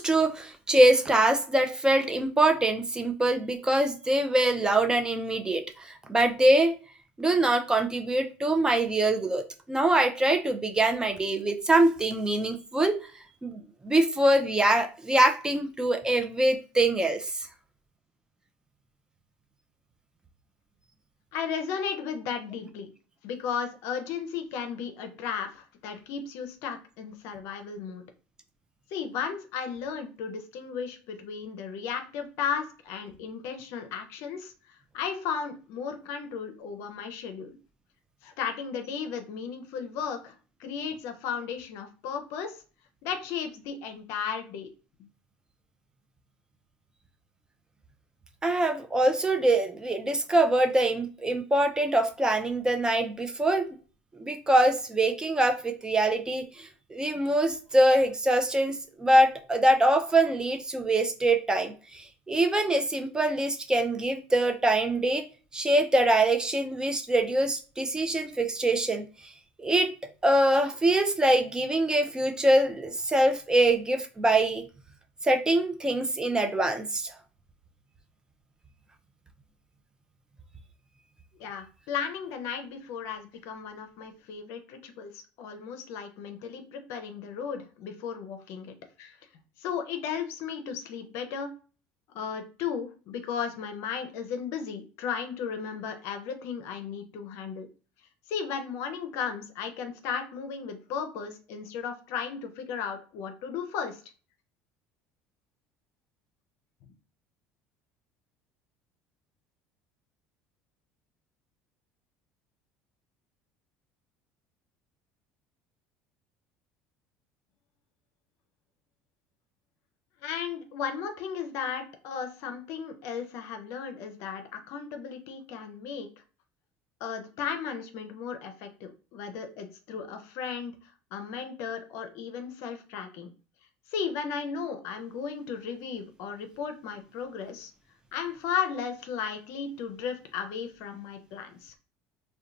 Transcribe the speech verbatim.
to chase tasks that felt important, simple because they were loud and immediate, but they do not contribute to my real growth. Now I try to begin my day with something meaningful before rea- reacting to everything else. I resonate with that deeply because urgency can be a trap that keeps you stuck in survival mode. See, once I learned to distinguish between the reactive task and intentional actions, I found more control over my schedule. Starting the day with meaningful work creates a foundation of purpose that shapes the entire day. I have also di- re- discovered the im- importance of planning the night before because waking up with reality removes the exhaustion but that often leads to wasted time. Even a simple list can give the time day shape the direction which reduce decision frustration. It uh, feels like giving a future self a gift by setting things in advance. Yeah, planning the night before has become one of my favorite rituals, almost like mentally preparing the road before walking it. So it helps me to sleep better, uh, too, because my mind isn't busy trying to remember everything I need to handle. See, when morning comes, I can start moving with purpose instead of trying to figure out what to do first. And one more thing is that uh, something else I have learned is that accountability can make uh, the time management more effective, whether it's through a friend, a mentor, or even self tracking. See, when I know I'm going to review or report my progress, I'm far less likely to drift away from my plans.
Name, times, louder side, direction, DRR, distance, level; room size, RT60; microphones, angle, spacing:
voice 1, 0.0-6.7 7.2-9.4 9.7-13.0 13.4-17.3 48.4-53.7 54.2-65.2 65.5-69.1 69.6-69.9 70.2-74.6 75.2-77.1, right 1 dB, 15° right, 5 dB, 0.4 m, -24 dB
voice 2, 21.3-22.9 23.2-28.1 28.9-37.6 38.2-40.3 40.6-42.6 43.0-44.7 81.4-89.2 89.6-91.5 92.1-97.7 98.3-104.0 120.2-126.1 127.0-130.7 131.1-133.3 133.9-137.7 138.1-141.7, left 7 dB, 70° left, 7 dB, 0.5 m, -35 dB
2.7 x 2.2 x 2.5 m, 0.36 s
supercardioid pair, 90°, 5 cm